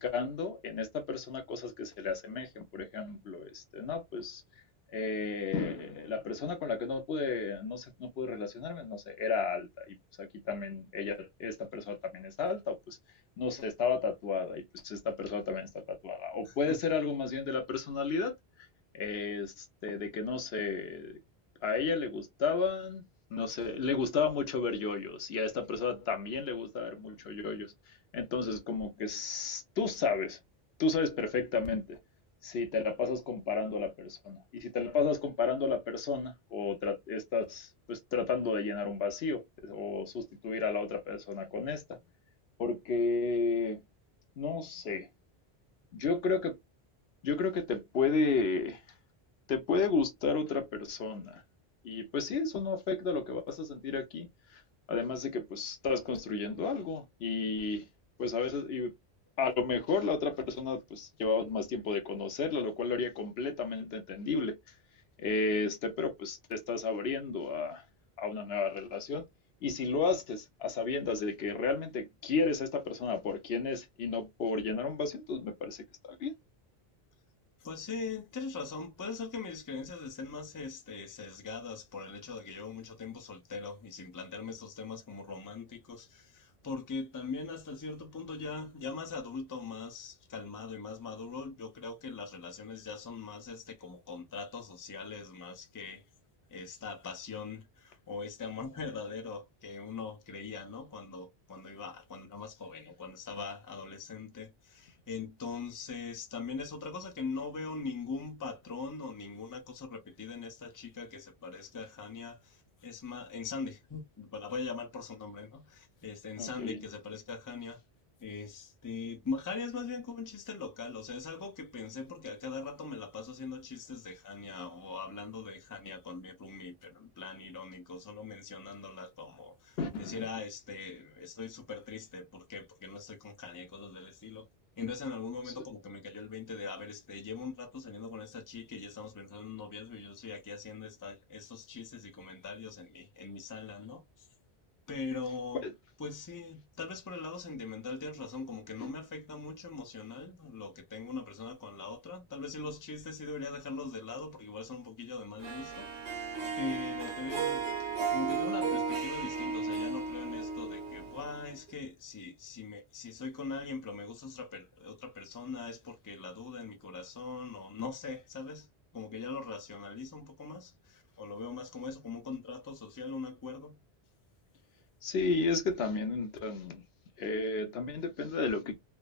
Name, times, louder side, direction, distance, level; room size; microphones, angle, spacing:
voice 1, 0.0-4.4 4.9-13.0 13.4-18.3 18.9-21.2 21.6-23.0 23.3-27.7 28.1-30.4 30.8-32.0 32.4-42.0 42.6-43.8 44.4-45.1 45.9-46.6 47.2-48.8 49.5-51.4 51.8-54.6 54.9-57.8 58.2-58.9 59.4-64.6 65.2-67.8 68.2-69.2 69.6-75.8 76.1-76.3 116.4-116.8 129.8-130.2 145.6-145.7 148.8-148.9 175.0-176.8 177.2-178.8, left 4 dB, 70° left, 0.9 m, -33 dB
voice 2, 77.6-96.0 96.5-117.8 118.2-134.4 134.8-144.3 144.9-145.6 146.0-156.2 156.6-157.6 158.1-168.7 168.9-173.8, left 4 dB, 25° left, 0.5 m, -41 dB
Harp, 155.4-161.7, right 5 dB, 85° right, 1.2 m, -35 dB
3.3 x 2.0 x 2.2 m
omnidirectional pair, 1.1 m